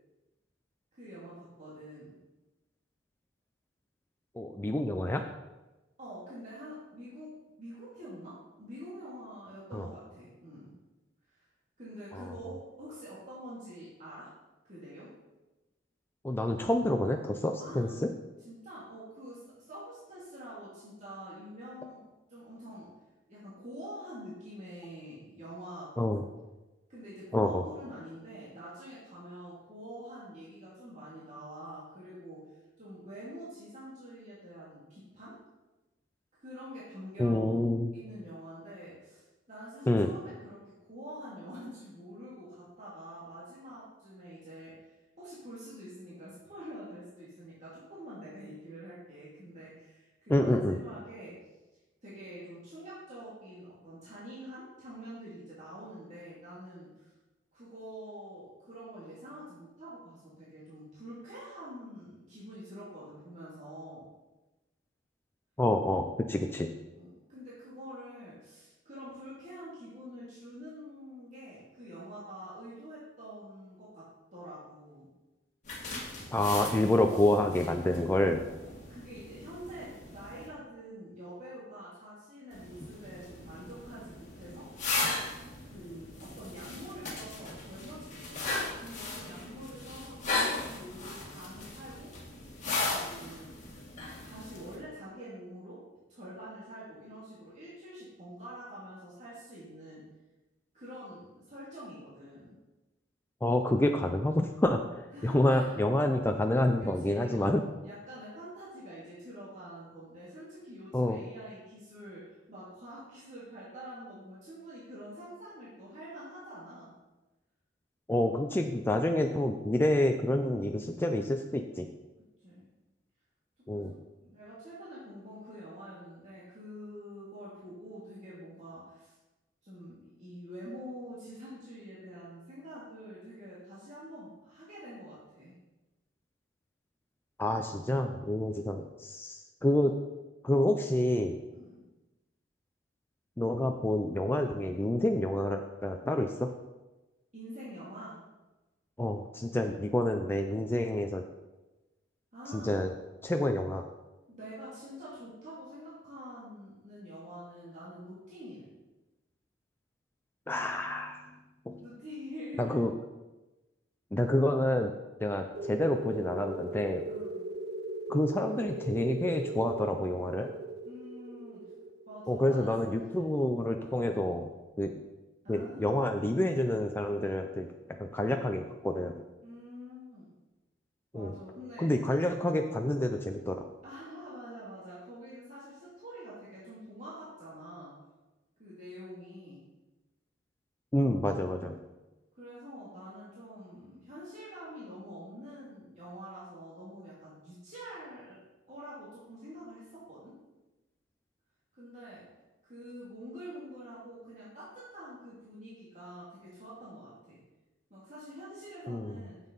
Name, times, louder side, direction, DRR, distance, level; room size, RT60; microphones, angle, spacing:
voice 1, 0.9-2.1 6.0-10.7 11.3-11.4 11.8-14.3 14.6-15.1 17.6-18.0 18.4-22.0 22.3-22.9 23.3-26.2 26.9-32.4 32.8-35.4 36.4-37.6 37.9-51.5 52.0-57.1 57.5-64.1 66.9-75.1 78.2-84.8 85.6-92.1 92.9-93.5 94.2-100.0 100.7-102.6 105.1-105.8 106.8-107.5 107.8-116.9 122.4-122.7 123.7-123.8 124.2-129.1 129.6-135.5 141.5-141.8 147.3-148.2 152.3-152.8 154.3-158.7 161.8-162.9 167.1-167.5 170.8-171.7 172.1-173.2 173.8-174.4 175.4-176.4 179.4-180.3 181.1-181.9 183.8-187.9 188.6-189.6 192.4-198.4 198.7-200.4 201.8-202.3 202.7-207.4 207.9-209.4, equal, 40° right, -9 dB, 2.6 m, -46 dB
voice 2, 4.4-5.2 9.7-9.9 12.1-12.3 16.2-18.1 26.0-26.2 27.3-27.6 37.2-37.9 39.9-40.1 50.3-50.8 65.6-66.7 76.3-78.4 103.4-104.8 105.2-107.6 110.9-111.2 118.1-121.9 123.7-123.9 137.4-139.9 140.4-141.4 143.4-146.5 149.0-151.2 152.5-152.9 153.2-153.8 160.5-161.3 161.7-161.8 162.6-162.9 164.1-164.9 165.2-167.1 168.1-170.5 172.3-174.5 174.8-174.9 175.5-179.1 181.1-181.3 181.8-183.6 190.9-191.8 208.9-209.1, left 1 dB, 10° left, 4 dB, 0.4 m, -28 dB
sound 1, 75.6-80.5 82.5-94.8, left 3 dB, 40° left, 2.0 m, -37 dB
sound 2, 165.5-173.9, right 2 dB, 55° right, 0.6 m, -39 dB
9.0 x 7.3 x 4.0 m, 1.1 s
head